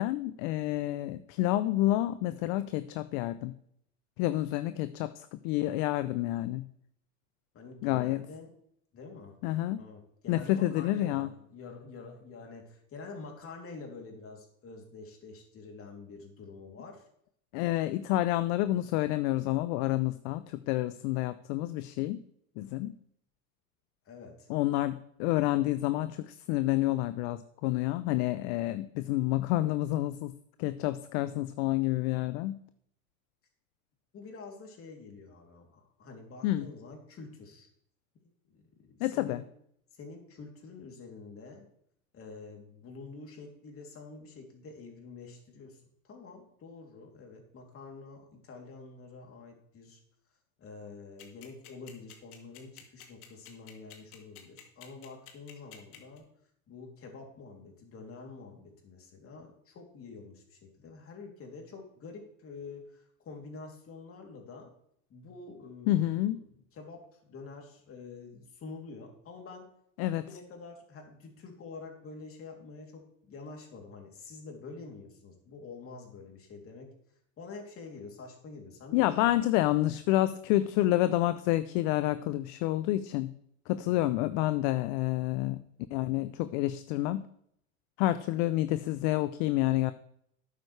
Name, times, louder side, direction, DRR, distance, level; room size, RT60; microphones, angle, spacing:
voice 1, 0.0-3.6 4.2-6.7 7.8-8.2 9.4-9.8 10.3-11.3 17.5-22.2 22.6-22.9 24.5-32.6 36.4-36.7 39.0-39.4 65.9-66.4 70.0-70.2 78.9-83.3 83.7-85.6 85.9-87.3 88.0-89.9, left 15 dB, 50° left, 13 dB, 0.6 m, -29 dB
voice 2, 7.5-8.5 8.9-9.4 9.8-17.1 17.8-17.9 24.0-24.5 34.1-37.7 38.5-39.4 39.9-41.7 42.1-50.0 50.6-56.3 56.7-64.7 65.1-66.4 66.7-69.7 70.2-76.9 77.4-79.4 83.8-84.2, left 4 dB, 30° left, 2 dB, 3.0 m, -47 dB
sound 1, 51.2-56.2, left 11 dB, 85° left, 2.2 m, -49 dB
12.0 x 9.2 x 3.3 m, 0.70 s
hypercardioid pair, 115°, 43 cm